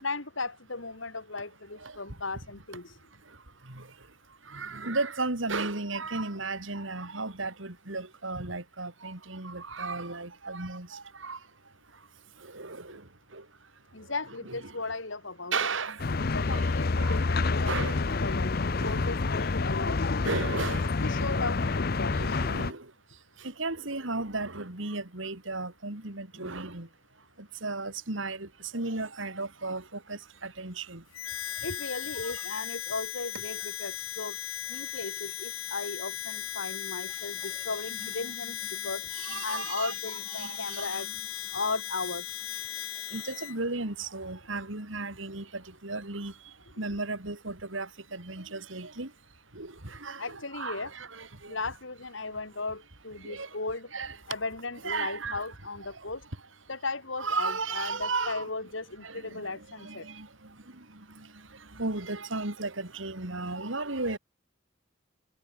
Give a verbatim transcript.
trying to capture the movement of light produced from cars and things. That sounds amazing. I can imagine uh, how that would look uh, like a painting with uh, light almost. Exactly, that's what I love about it. It's a completely different way of seeing the world. It forces you to to slow down and enjoy. I can see how that would be a great uh, complement to reading. It's a smile, similar kind of uh, focused attention. It really is, and it's also a great way to explore new places. If I often find myself discovering hidden gems because I'm out there with my camera at odd hours. That's a brilliant. So, have you had any particularly memorable photographic adventures lately? Actually, yeah. Last weekend I went out to this old abandoned lighthouse on the coast. The tide was out and the sky was just incredible at sunset. Oh, that sounds like a dream. Uh, were you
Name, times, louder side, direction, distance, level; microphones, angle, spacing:
voice 1, 0.0-3.0 13.9-15.5 16.3-20.0 21.0-22.1 26.4-26.5 31.6-34.4 34.7-39.1 39.4-41.1 41.5-42.3 50.2-50.9 51.5-53.9 54.3-56.2 56.7-60.1, left 3 dB, 70° left, 3.1 m, -36 dB
voice 2, 1.8-2.2 3.0-14.1 14.4-14.8 15.5-18.4 18.7-19.1 20.2-21.5 22.1-31.7 32.2-32.4 34.8-35.0 37.1-37.6 38.7-41.1 42.7-51.6 53.2-53.6 53.9-54.3 54.8-55.5 55.9-56.1 57.2-58.5 59.0-64.2, right 3 dB, 75° right, 3.2 m, -36 dB
sound 1, 16.0-22.7, left 3 dB, 50° left, 0.7 m, -28 dB
Harmonica, 31.1-43.6, left 13 dB, 90° left, 0.8 m, -37 dB
head